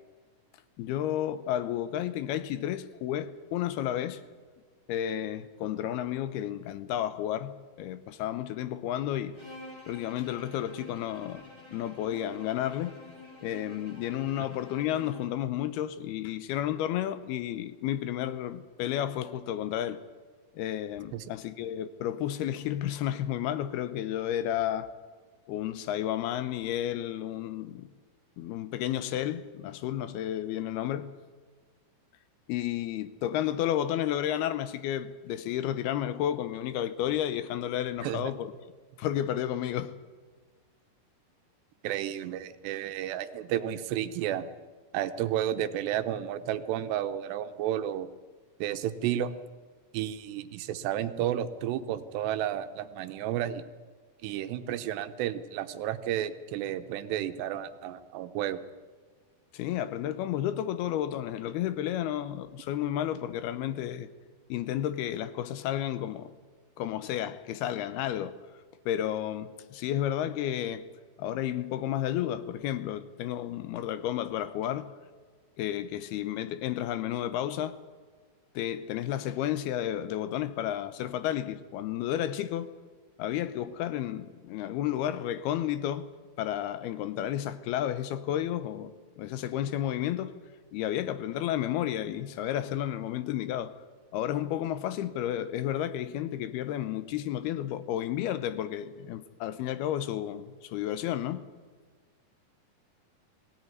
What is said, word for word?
Yo al Budokai Tenkaichi tres jugué una sola vez eh, contra un amigo que le encantaba jugar. Eh, pasaba mucho tiempo jugando y prácticamente el resto de los chicos no, no podían ganarle. Eh, y en una oportunidad nos juntamos muchos y hicieron un torneo y mi primer pelea fue justo contra él. Eh, así que propuse elegir personajes muy malos. Creo que yo era un Saibaman y él un, un pequeño Cell azul, no sé bien el nombre. Y tocando todos los botones logré ganarme, así que decidí retirarme del juego con mi única victoria y dejándole a él enojado porque, porque perdió conmigo. Increíble. Eh, hay gente muy friki a, a estos juegos de pelea como Mortal Kombat o Dragon Ball o de ese estilo y, y se saben todos los trucos, todas la- las maniobras y, y es impresionante el- las horas que, que le pueden dedicar a, a- a un juego. Sí, aprender combos. Yo toco todos los botones. En lo que es de pelea no soy muy malo porque realmente intento que las cosas salgan como, como sea, que salgan algo. Pero sí es verdad que ahora hay un poco más de ayuda. Por ejemplo, tengo un Mortal Kombat para jugar, que, que si mete- entras al menú de pausa, te, tenés la secuencia de, de botones para hacer fatalities. Cuando era chico, había que buscar en, en algún lugar recóndito para encontrar esas claves, esos códigos o, o esa secuencia de movimientos y había que aprenderla de memoria y saber hacerla en el momento indicado. Ahora es un poco más fácil, pero es verdad que hay gente que pierde muchísimo tiempo o o invierte porque en- al fin y al cabo es su, su diversión, ¿no?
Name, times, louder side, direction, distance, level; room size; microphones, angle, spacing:
voice 1, 0.8-4.2 4.9-9.4 9.9-13.0 13.4-20.0 20.5-24.9 25.5-27.9 28.4-31.1 32.5-38.5 39.0-40.0 59.5-64.1 64.5-66.3 66.8-68.4 68.9-70.9 71.2-74.9 75.6-77.8 78.6-82.8 83.2-86.1 86.4-88.9 89.2-90.4 90.7-93.8 94.1-101.5, left 11 dB, 75° left, 2.6 m, -32 dB
Bowed string instrument, 9.3-15.3, left 3 dB, 5° left, 3.1 m, -49 dB
voice 2, 41.8-44.5 44.9-48.1 48.6-49.3 49.9-53.6 54.2-58.6, right 11 dB, 80° right, 3.1 m, -32 dB
22.0 x 16.5 x 9.6 m
omnidirectional pair, 4.9 m